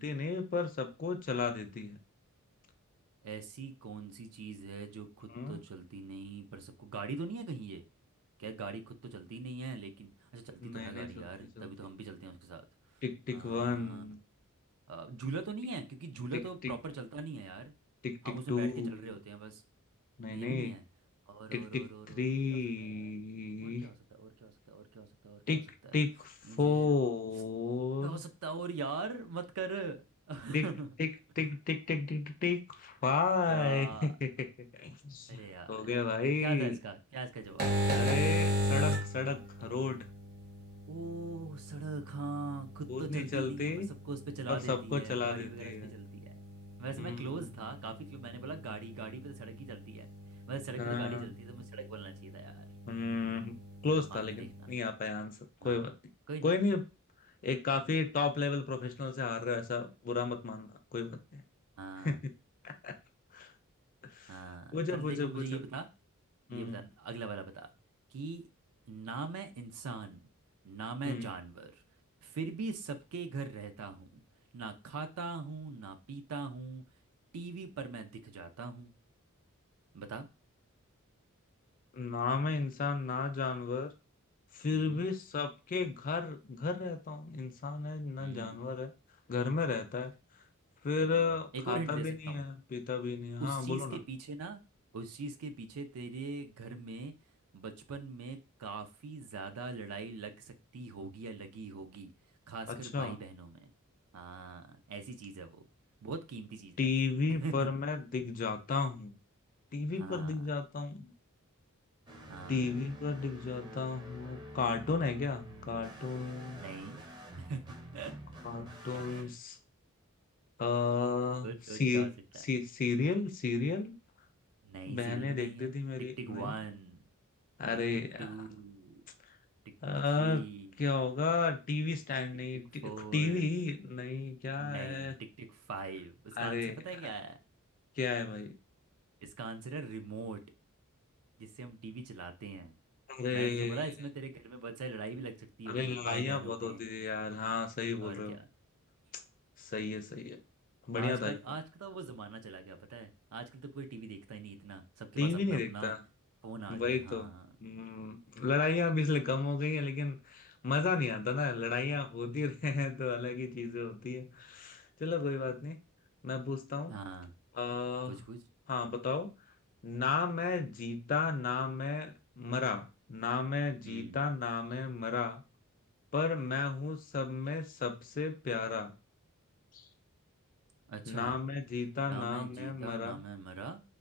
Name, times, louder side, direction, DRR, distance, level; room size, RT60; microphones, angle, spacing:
voice 1, 0.0-2.0 5.3-5.6 10.6-11.3 11.6-11.7 13.0-14.2 16.6-16.7 18.0-19.2 20.2-20.7 21.5-23.9 25.5-25.6 25.9-28.2 30.5-30.6 31.0-31.1 31.4-34.3 34.8-35.4 35.7-36.8 37.9-40.1 42.9-43.9 44.5-45.9 47.0-47.4 50.8-51.3 52.9-53.6 53.8-55.4 55.6-55.9 56.4-56.8 57.4-61.4 62.0-62.1 62.6-62.9 63.3-63.5 64.0-64.3 64.7-65.4 66.5-66.8 71.0-71.2 81.9-83.9 84.5-88.9 89.3-90.1 90.8-94.0 102.7-103.2 106.8-109.1 109.7-111.1 112.5-116.6 118.4-119.6 120.6-122.1 122.5-124.0 124.9-126.5 127.6-128.3 129.8-130.4 130.8-135.2 136.4-136.8 138.0-138.5 143.1-143.8 145.7-148.4 149.6-150.4 150.9-151.3 155.2-156.0 156.7-157.3 157.6-165.8 166.2-166.9 167.6-168.2 168.7-169.3 169.8-175.4 176.1-178.9 179.7-179.8 181.1-183.1, left 4 dB, 40° left, 7 dB, 0.4 m, -33 dB
voice 2, 3.2-7.8 8.4-12.6 13.3-14.1 14.9-17.7 18.2-19.6 20.3-20.8 21.3-23.1 23.6-25.6 26.5-27.0 28.0-30.9 31.4-31.5 33.5-34.1 35.3-36.0 36.4-37.7 40.9-46.3 46.8-50.1 50.5-52.7 54.1-54.5 55.6-55.8 56.3-56.6 61.8-62.2 64.3-65.9 66.5-67.7 68.1-68.5 68.9-70.2 70.6-71.8 72.2-74.2 74.5-76.8 77.3-78.9 79.9-80.3 84.7-85.0 88.2-88.6 91.0-92.4 93.4-94.6 94.9-97.1 97.5-102.1 102.5-103.7 104.1-105.6 106.0-106.7 107.4-107.7 110.0-110.3 112.3-112.7 116.5-117.0 117.4-118.1 118.9-119.3 121.4-122.1 124.6-125.7 126.2-127.0 127.9-129.0 130.2-130.7 132.8-133.4 134.6-137.4 139.2-140.4 141.4-142.8 143.3-146.8 148.0-148.4 151.0-155.9 156.4-157.5 166.9-167.3 168.1-168.4 173.8-174.2 180.9-181.3 182.1-183.8, right 4 dB, 80° right, 8 dB, 0.5 m, -42 dB
sound 1, 37.4-54.7, equal, 45° right, 0.8 m, -38 dB
sound 2, 112.1-119.2, right 1 dB, 20° right, 0.5 m, -49 dB
3.3 x 2.1 x 2.5 m, 0.28 s
head